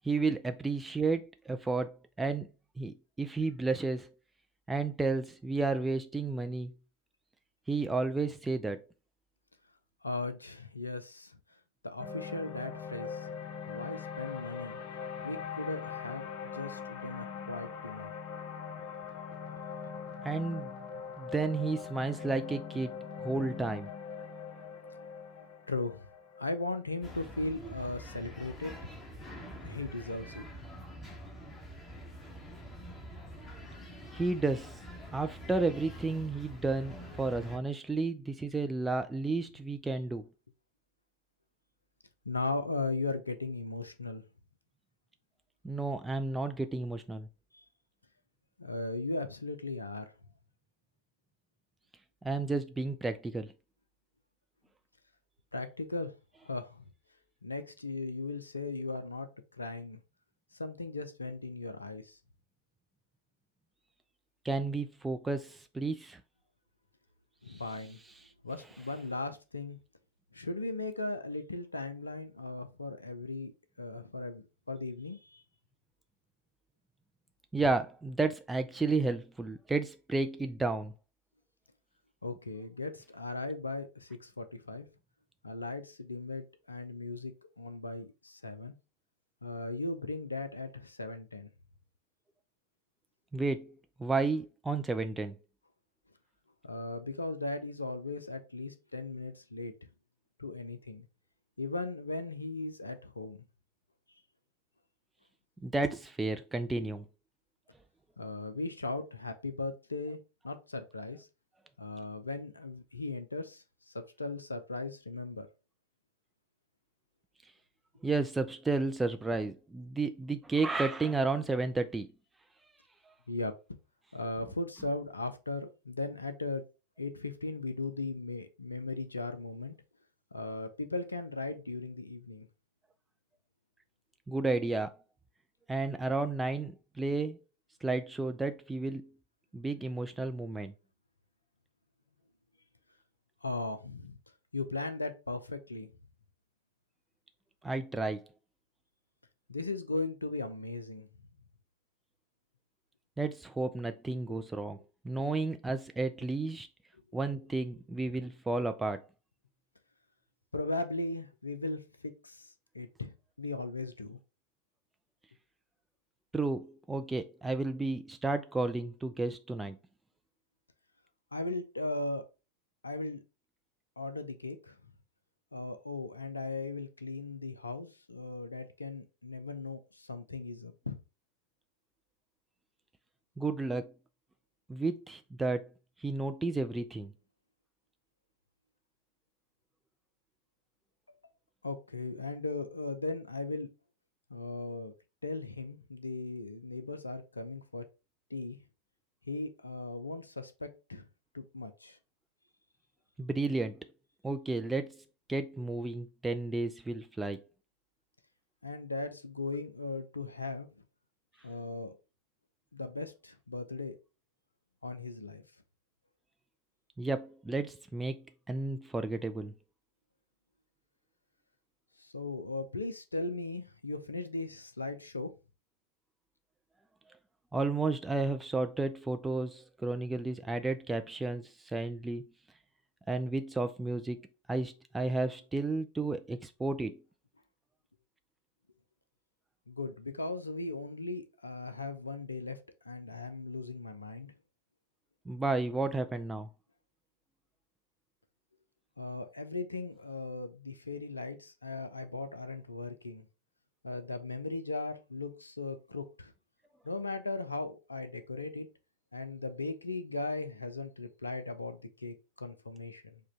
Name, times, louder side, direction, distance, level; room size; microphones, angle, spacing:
voice 1, 0.0-2.5 2.8-4.1 4.7-6.7 7.7-8.9 20.2-20.7 21.2-23.9 34.1-34.8 35.1-40.3 45.6-47.3 52.2-53.5 64.4-66.2 67.5-67.6 77.5-80.9 93.3-95.4 105.6-107.0 118.0-122.1 134.3-135.0 135.7-137.4 137.8-139.1 139.5-140.7 147.6-148.2 153.2-154.8 155.0-156.7 157.1-159.0 166.3-169.8 183.4-183.9 184.7-185.7 186.0-187.1 203.2-203.9 204.2-205.0 205.3-207.5 217.0-219.5 227.5-232.2 233.1-237.0 245.3-246.5, right 3 dB, 10° right, 0.3 m, -32 dB
voice 2, 10.0-11.4 11.8-13.3 13.7-14.8 15.2-18.1 25.7-26.0 26.4-28.9 29.6-30.6 42.3-44.2 47.5-47.6 48.6-50.1 55.5-56.1 56.4-56.8 57.4-60.0 60.5-62.2 67.4-68.0 68.4-69.8 70.3-73.5 73.8-75.4 82.2-84.9 85.4-88.7 89.4-91.5 96.6-99.7 100.4-101.0 101.6-103.4 108.2-110.2 110.4-111.3 111.8-115.5 123.3-123.5 124.1-126.6 127.0-129.7 130.3-132.5 143.4-144.2 144.5-145.9 149.5-151.1 157.0-157.1 160.5-164.2 171.3-172.2 172.8-173.2 174.0-174.8 175.5-181.0 191.6-193.7 194.3-194.9 195.2-197.8 198.3-198.6 199.3-201.0 201.3-202.0 208.6-210.7 211.4-212.0 212.7-214.0 214.8-215.4 222.0-225.3 239.7-242.6 242.8-244.3 249.0-253.3 253.8-256.3 256.8-258.7 259.1-263.2, left 3 dB, 80° left, 0.4 m, -37 dB
sound 1, 12.0-28.3, left 6 dB, 45° left, 0.8 m, -42 dB
sound 2, 27.0-37.6, equal, 10° left, 1.2 m, -46 dB
4.9 x 2.2 x 4.1 m
figure-of-eight pair, 90°, 0 cm